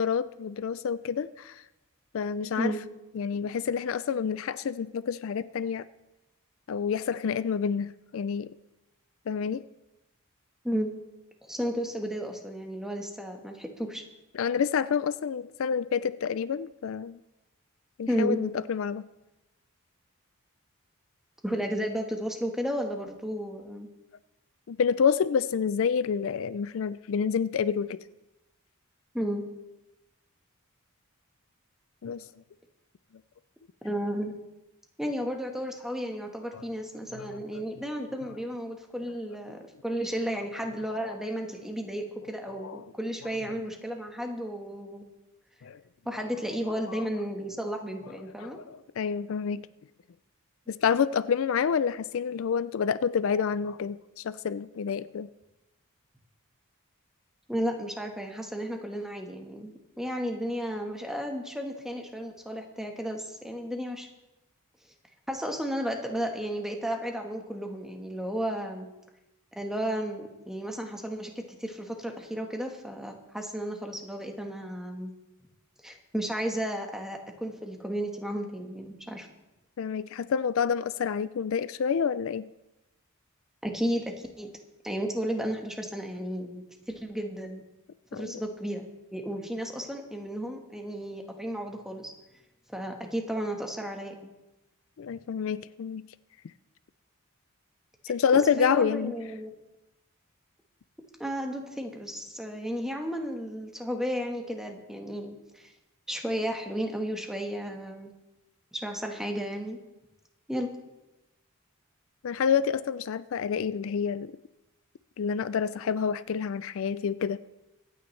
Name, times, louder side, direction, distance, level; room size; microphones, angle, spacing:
voice 1, 0.0-1.6 2.1-2.8 3.1-5.8 6.7-8.5 9.3-9.7 14.3-17.2 18.0-19.1 24.7-28.0 32.0-32.3 36.5-36.7 37.2-37.6 41.0-41.1 42.5-42.9 45.6-45.8 46.9-47.0 48.4-49.7 50.7-55.3 79.8-82.5 88.1-88.4 95.0-96.0 98.0-99.1 112.2-114.4 115.2-117.4, left 6 dB, 65° left, 0.4 m, -28 dB
voice 2, 11.4-14.0 18.1-18.4 21.4-23.9 29.1-29.4 33.8-34.4 35.0-45.0 46.0-48.6 57.5-64.1 65.3-68.9 69.6-75.1 75.8-79.3 83.6-84.5 84.8-87.6 88.1-92.1 92.7-94.3 98.3-99.5 101.2-105.7 106.1-108.1 108.7-109.8 110.5-110.7, equal, ahead, 1.3 m, -33 dB
25.0 x 9.0 x 3.2 m
head